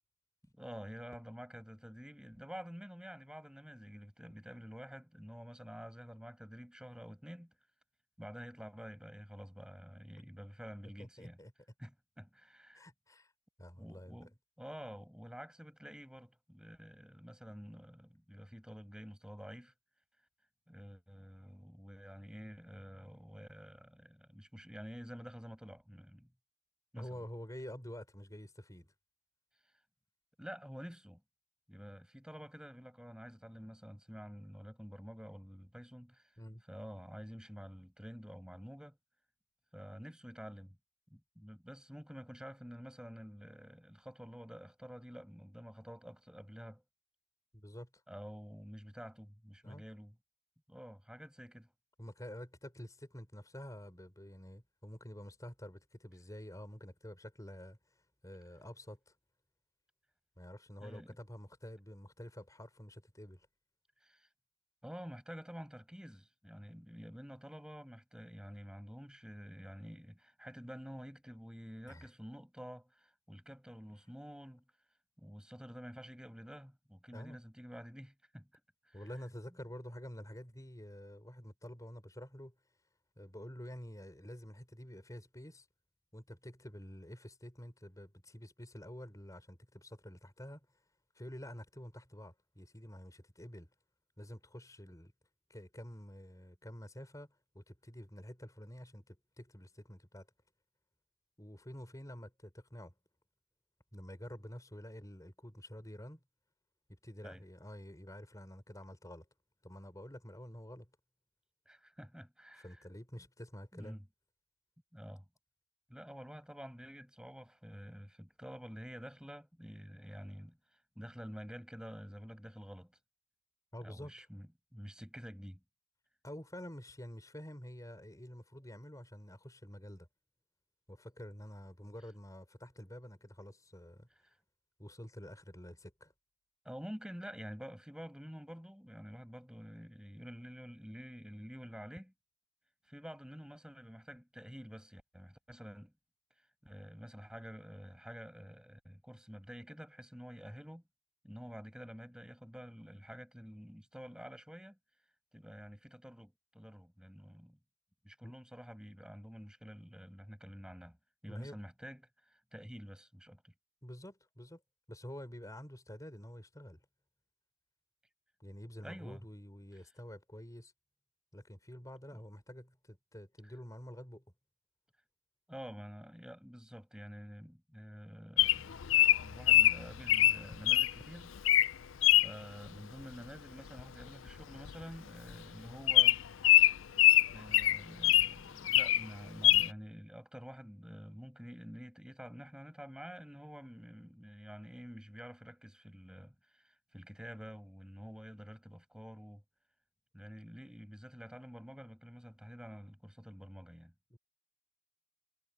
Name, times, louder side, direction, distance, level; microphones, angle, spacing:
voice 1, 0.6-7.5 8.2-11.4 11.8-12.8 13.8-19.7 20.7-26.3 26.9-27.2 30.4-31.2 31.7-36.3 36.7-39.0 39.7-40.8 41.1-46.8 48.1-50.1 50.7-51.7 60.8-61.2 64.0-64.3 64.8-74.6 75.2-78.5 78.8-79.1 107.2-107.4 111.7-112.9 113.7-114.0 114.9-115.2 115.9-120.6 120.9-123.0 123.8-125.6 134.2-134.4 136.6-142.1 142.9-145.9 146.4-150.8 151.2-154.8 155.3-157.6 158.0-161.0 161.2-163.5 168.8-169.2 173.4-173.5 175.5-181.3 182.2-186.2 187.3-199.4 200.1-203.9, equal, 5° right, 6.2 m, -49 dB
voice 2, 11.0-11.5 12.7-13.3 13.6-14.3 27.0-28.9 36.4-36.6 47.5-47.9 49.6-49.8 52.0-57.8 58.2-59.1 60.4-63.5 71.9-72.1 77.1-77.4 78.9-82.5 83.2-85.7 86.1-90.6 91.1-93.7 94.2-95.1 95.5-100.3 101.4-102.9 103.9-106.2 106.9-109.3 109.6-110.9 112.6-114.0 123.7-124.3 126.2-130.1 130.9-134.1 134.8-136.1 158.2-158.3 161.3-161.6 163.8-164.6 164.9-166.8 168.4-170.7 171.3-174.2 204.1-204.2, equal, 15° left, 5.9 m, -49 dB
Bird vocalization bird call bird song, 178.4-180.9 181.4-181.7 182.0-182.3 183.8-184.0 184.3-184.4 184.6-184.8 185.3-185.4 185.9-188.3 188.7-189.0 189.4-189.7, left 14 dB, 85° left, 0.5 m, -24 dB
head